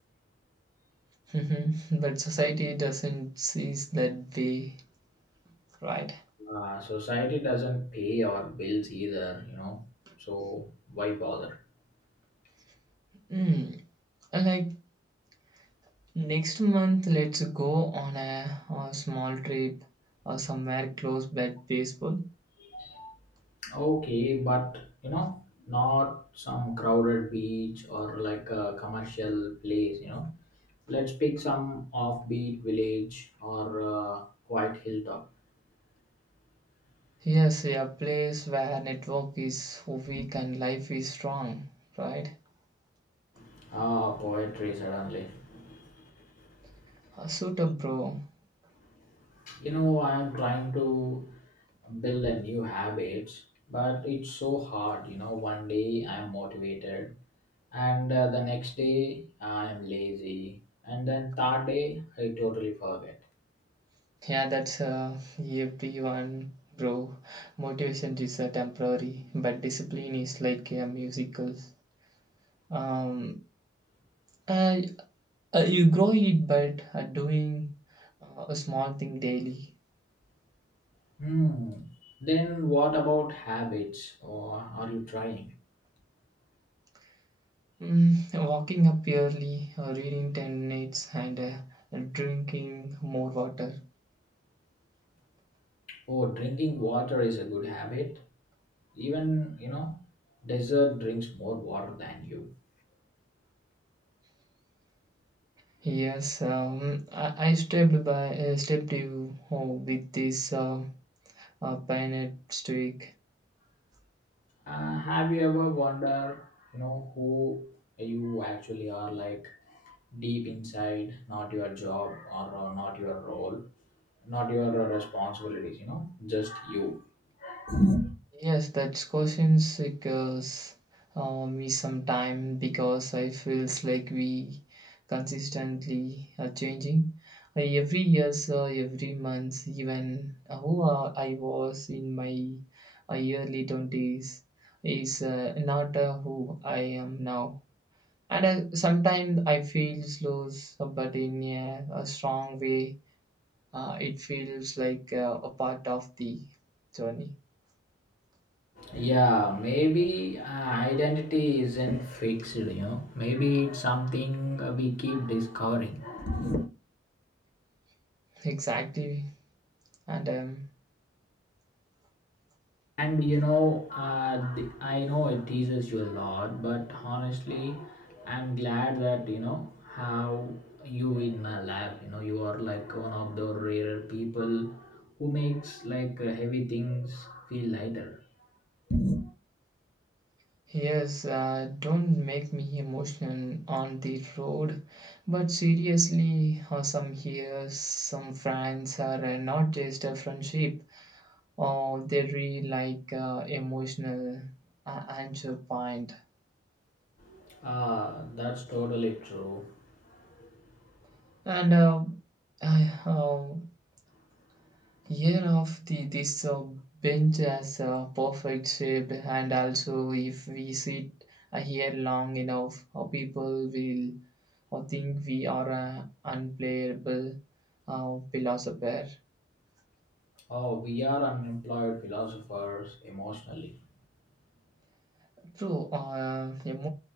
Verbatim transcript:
Mhm. But society doesn't see that way, right? Uh, society doesn't pay our bills either, you know. So why bother? Mm. Like next month, let's go on a, a small trip or somewhere close by peaceful. Okay, but you know, not some crowded beach or like a commercial place, you know. Let's pick some offbeat village or uh, quiet hilltop. Yes, a place where network is weak and life is strong, right? Ah, poetry suddenly. Uh, suit up, bro. You know, I am trying to build a new habits, but it's so hard. You know, one day I am motivated, and uh, the next day I am lazy, and then third day I totally forget. Yeah, that's uh, everyone, bro. Motivation is uh, temporary, but discipline is like a musical. Um, uh, uh, you grow it, but uh, doing uh, a small thing daily. Hmm. Then what about habits? Or are you trying? Mm, walking up early, uh, reading ten minutes, and uh, drinking more water. Oh, drinking water is a good habit. Even you know, desert drinks more water than you. Yes, um, I, I stepped by uh, stepped you oh, with this uh, uh, pineapple stick. Uh, have you ever wondered, you know, who you actually are, like deep inside, not your job or uh, not your role, not your uh, responsibilities, you know, just you. Yes, that question seekers uh, me some time because I feels like we consistently are changing. Uh, every year, so every month, even uh, who uh, I was in my uh, early twenties is uh, not uh, who I am now. And uh, sometimes I feel slow, but in a, a strong way. Uh, it feels like uh, a part of the journey. Yeah, maybe uh, identity isn't fixed, you know, maybe it's something uh, we keep discovering. Exactly. And um, And you know, uh, the, I know it teases you a lot, but honestly, I'm glad that you know how you in my life. You know, you are like one of the rare people who makes like uh, heavy things feel lighter. yes, uh, don't make me emotional on the road. But seriously, uh, some years, some friends are uh, not just a friendship. Oh, they really like uh, emotional uh, answer point. Ah, that's totally true. And uh, I, uh, year of the this uh, bench as a perfect shape, and also if we sit uh, here long enough, uh, people will uh, think we are an unplayable uh, philosopher. Oh, we are unemployed philosophers emotionally. True, uh,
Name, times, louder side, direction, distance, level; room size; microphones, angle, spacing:
voice 1, 1.3-4.8 5.8-6.2 13.3-13.8 14.3-14.8 16.1-19.8 20.3-22.3 37.2-41.7 41.9-42.3 47.1-48.2 64.2-66.5 66.8-71.7 72.7-73.4 74.5-75.0 75.5-79.7 87.8-91.6 91.9-93.8 105.8-110.9 111.4-113.1 128.4-130.7 131.1-144.4 144.8-147.6 148.3-152.9 153.7-156.4 156.9-157.3 168.4-169.3 170.1-170.7 190.7-201.2 201.6-204.5 204.9-206.2 211.5-212.2 212.6-213.7 215.1-221.1 221.5-224.2 224.7-227.4 227.9-229.2 235.6-236.9, right 2 dB, 20° right, 0.4 m, -30 dB
voice 2, 6.5-9.8 10.2-11.6 22.6-23.1 23.6-25.4 25.7-30.3 30.9-35.2 40.1-40.2 43.4-46.2 49.5-51.4 51.8-57.1 57.7-60.5 60.8-63.2 81.2-85.5 95.9-98.2 98.9-100.0 100.4-102.5 114.7-117.7 118.0-123.7 124.2-127.0 127.4-128.1 158.8-166.7 173.0-188.2 188.9-189.3 207.3-209.8 210.1-210.6 230.5-233.8, left 1 dB, 45° left, 0.7 m, -31 dB
2.2 x 2.1 x 2.8 m
head